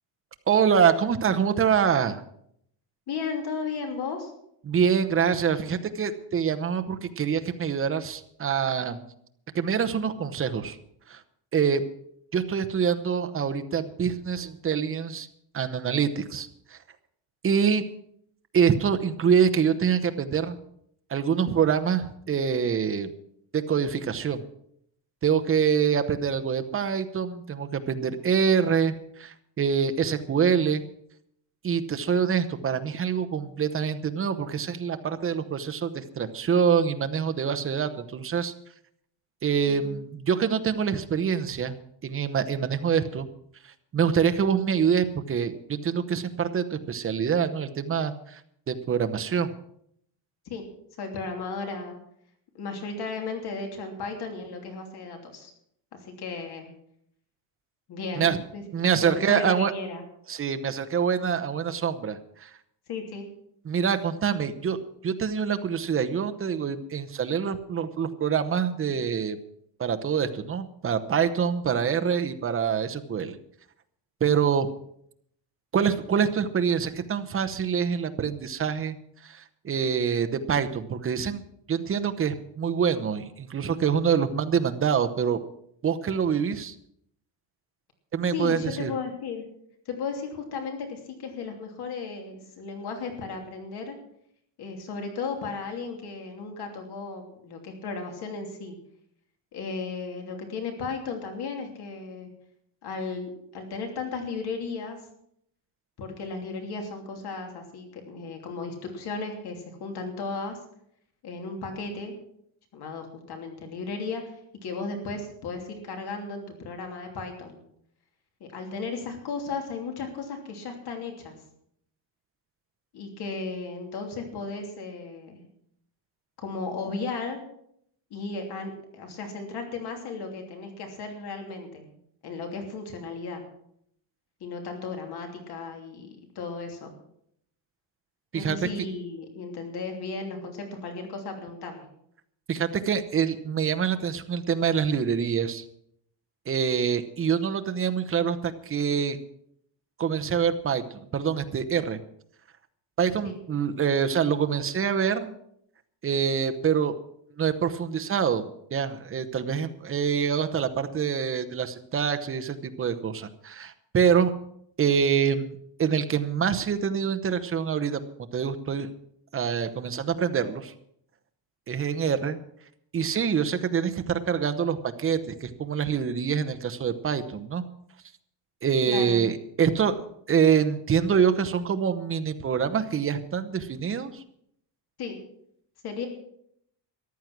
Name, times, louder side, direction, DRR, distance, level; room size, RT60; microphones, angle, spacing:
voice 1, 0.5-2.2 4.6-9.0 9.5-10.8 11.1-11.2 11.5-11.8 12.3-15.3 15.5-16.8 17.4-17.8 18.5-20.6 21.1-23.1 23.5-24.4 25.2-30.8 31.6-38.5 39.4-41.7 42.0-43.3 43.9-48.4 48.7-49.5 58.2-58.4 58.7-59.7 60.3-62.5 63.6-64.8 65.0-69.4 69.8-73.3 74.2-74.7 75.7-79.0 79.2-81.4 81.7-85.4 85.8-86.7 88.1-88.9 138.3-138.6 142.5-145.6 146.5-149.2 150.0-150.8 151.1-152.0 153.0-155.3 156.0-156.9 157.4-164.3 164.8-168.0 168.3-168.9 169.3-170.7 171.7-172.4 172.9-177.6 178.6-180.0 180.3-184.2, right 7 dB, 30° right, 8 dB, 0.9 m, -25 dB
voice 2, 3.1-4.3 39.7-40.0 50.5-50.6 51.0-51.9 52.5-55.5 56.0-56.7 57.9-60.0 62.9-63.3 88.3-89.4 89.9-94.0 94.6-98.8 99.5-102.3 102.8-105.0 106.0-110.6 111.2-112.1 112.7-114.3 114.6-117.6 118.4-121.4 122.9-125.5 126.4-127.4 128.1-131.9 132.2-133.4 134.4-136.9 138.3-141.8 153.2-153.4 178.9-179.2 185.0-185.2 185.8-186.1, left 4 dB, 55° left, 3 dB, 3.0 m, -35 dB
14.5 x 11.0 x 6.0 m, 0.70 s
cardioid pair, 160°, 46 cm